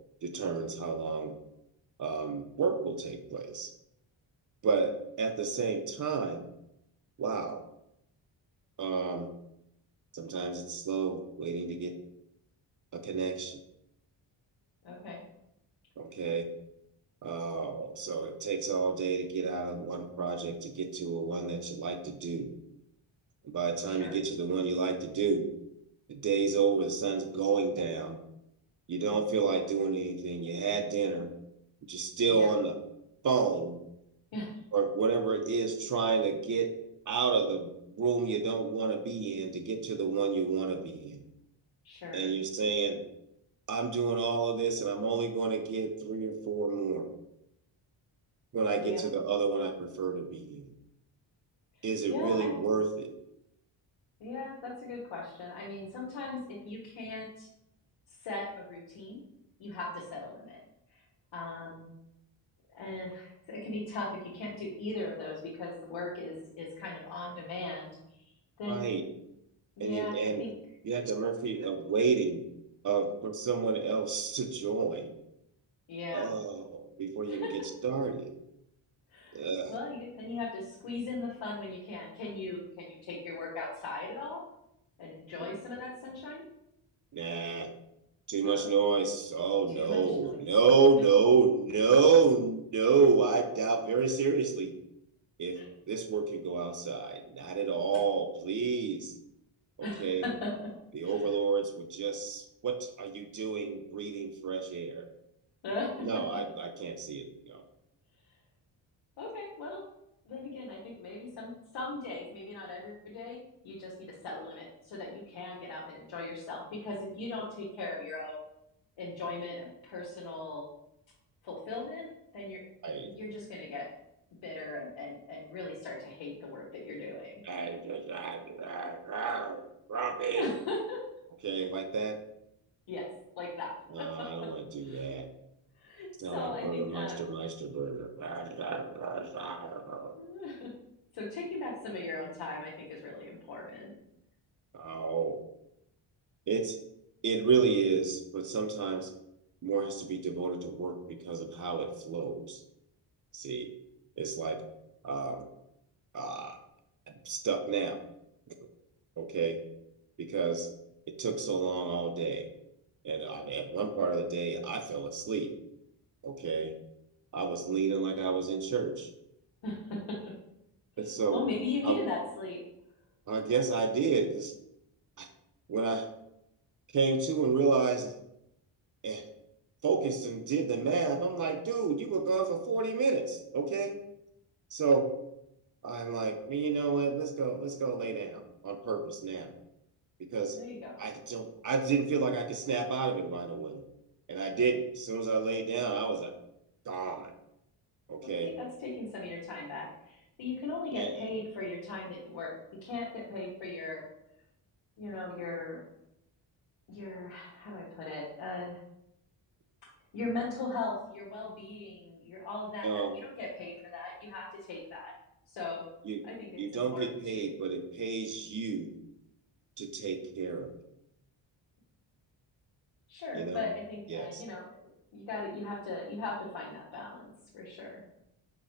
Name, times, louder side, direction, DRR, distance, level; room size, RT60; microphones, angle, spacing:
voice 1, 0.2-1.4 2.0-3.7 4.6-6.5 7.2-7.6 8.8-9.3 10.1-11.9 12.9-13.6 16.0-16.5 17.2-22.5 23.4-25.4 26.1-28.2 28.9-31.3 31.9-32.8 33.2-33.8 34.7-36.7 37.1-37.7 38.0-41.2 42.1-43.0 43.7-47.1 48.5-50.7 51.8-53.1 68.7-69.0 69.8-70.4 70.8-72.4 72.8-75.1 76.1-78.3 79.3-79.7 85.4-85.5 87.1-87.7 88.3-94.7 95.4-95.6 95.9-99.1 99.8-100.2 100.9-105.1 106.0-107.6 122.8-123.1 127.5-129.6 129.9-130.5 131.4-132.2 133.9-135.3 136.2-140.2 144.7-145.4 146.5-146.8 147.2-149.1 149.6-152.6 153.3-153.7 154.2-154.6 155.0-155.5 156.1-156.6 157.2-158.0 159.2-159.6 160.2-160.7 161.2-162.5 163.0-165.5 166.2-166.7 167.3-169.1 171.0-171.4 171.8-172.1 173.3-174.5 175.2-175.3 175.7-176.1 176.9-178.1 179.0-179.2 179.8-184.0 184.7-185.1 185.8-189.5 190.2-190.6 191.0-193.8 194.3-196.3 196.9-197.3 198.1-198.5 200.9-201.1 212.8-213.1 216.0-216.2 216.6-218.9 219.8-220.7 223.3-223.6 224.1-224.4, right 5 dB, 40° right, 7 dB, 0.6 m, -30 dB
voice 2, 14.8-15.2 23.9-24.1 32.3-32.5 34.3-34.5 41.8-42.3 48.8-49.0 52.1-52.6 54.2-57.5 58.2-59.2 59.6-60.6 60.9-61.0 61.3-61.9 62.7-67.9 68.6-69.0 69.8-70.5 75.9-76.3 77.3-77.7 79.1-79.4 79.7-84.4 85.0-86.4 88.4-88.7 89.7-90.4 95.5-95.7 99.8-100.7 101.0-101.3 105.6-106.1 109.2-109.8 110.2-113.4 113.6-118.4 119.0-120.7 121.4-122.6 123.0-123.9 124.4-127.7 130.3-131.0 132.9-133.0 133.4-134.5 134.8-135.1 135.8-137.2 140.1-140.7 141.1-143.9 169.6-170.3 171.3-172.6 190.5-190.9 198.2-202.5 202.8-204.0 205.0-205.8 206.9-208.8 210.1-215.1 215.5-215.8 216.2-217.1 217.3-217.5 223.1-224.7 225.1-228.0, left 3 dB, 65° left, -6 dB, 1.1 m, -39 dB
5.4 x 2.8 x 3.0 m, 0.79 s
cardioid pair, 65°, 49 cm